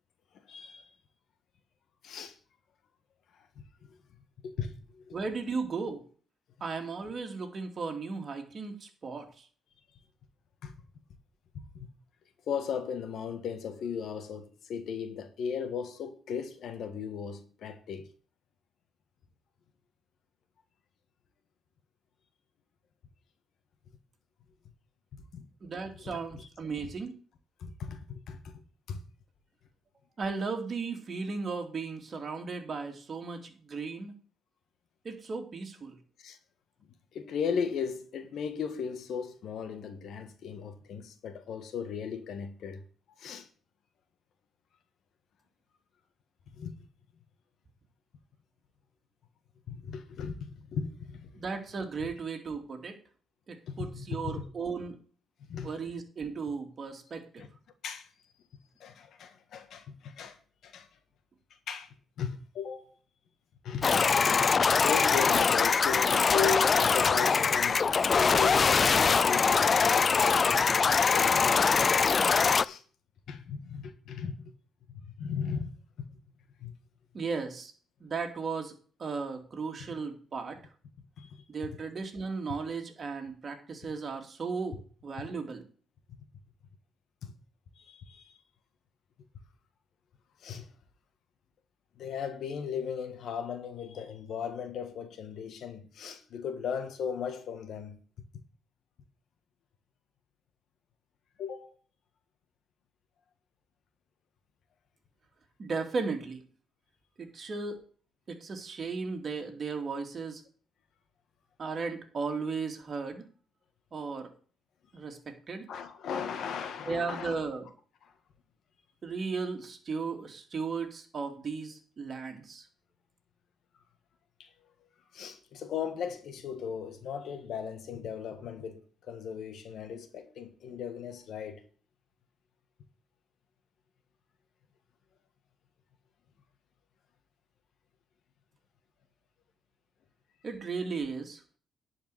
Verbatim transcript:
Where did you go? I am always looking for new hiking spots. It was up in the mountains a few hours of the city. The air was so crisp and the view was breathtaking. That sounds amazing. I love the feeling of being surrounded by so much green. It's so peaceful. It really is. It make you feel so small in the grand scheme of things, but also really connected. That's a great way to put it. It puts your own worries into perspective. Same here. I like to watch the birds and the animals around me. It feels like a small escape from the city. Yes, that was a crucial part. Their traditional knowledge and practices are so valuable. They have been living in harmony with the environment for generations. We could learn so much from them. Definitely. It's a, it's a shame they, their voices aren't always heard or respected. They are the real stew- stewards of these lands. It's a complex issue though, it's not it balancing development with conservation and respecting indigenous right. It really is.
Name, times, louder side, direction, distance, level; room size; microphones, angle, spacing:
voice 1, 0.5-0.8 2.0-2.4 3.9-4.0 4.4-5.2 10.6-10.7 11.7-11.9 12.5-18.1 25.1-25.4 26.0-26.5 27.6-28.5 28.9-29.0 36.2-36.4 37.1-42.8 43.2-43.5 46.6-46.7 49.7-51.3 52.0-52.1 53.7-54.4 55.5-55.7 57.4-57.5 57.8-58.1 58.8-60.9 61.7-62.9 63.6-67.8 68.2-72.2 72.6-72.8 73.3-74.5 74.9-75.7 76.6-76.7 81.2-81.4 87.2-87.3 87.8-88.3 90.4-90.7 92.0-98.0 101.4-101.7 115.7-117.3 118.0-118.1 124.4-124.5 125.1-128.8 129.1-131.6, left 7 dB, 70° left, 1.6 m, -37 dB
voice 2, 5.1-6.0 6.6-9.4 25.6-27.1 30.2-34.1 35.0-36.0 51.4-53.0 53.5-55.0 55.6-57.5 77.1-77.7 78.0-78.7 79.0-80.6 81.5-84.7 85.0-85.6 105.6-106.4 107.2-107.8 108.3-110.4 111.6-113.2 113.9-114.3 114.9-115.7 116.9-117.7 119.0-122.7 140.4-141.4, right 4 dB, 45° right, 2.6 m, -36 dB
sound 1, 63.8-72.6, left 5 dB, 40° left, 0.4 m, -23 dB
11.0 x 4.9 x 8.0 m
cardioid pair, 90°, 0 cm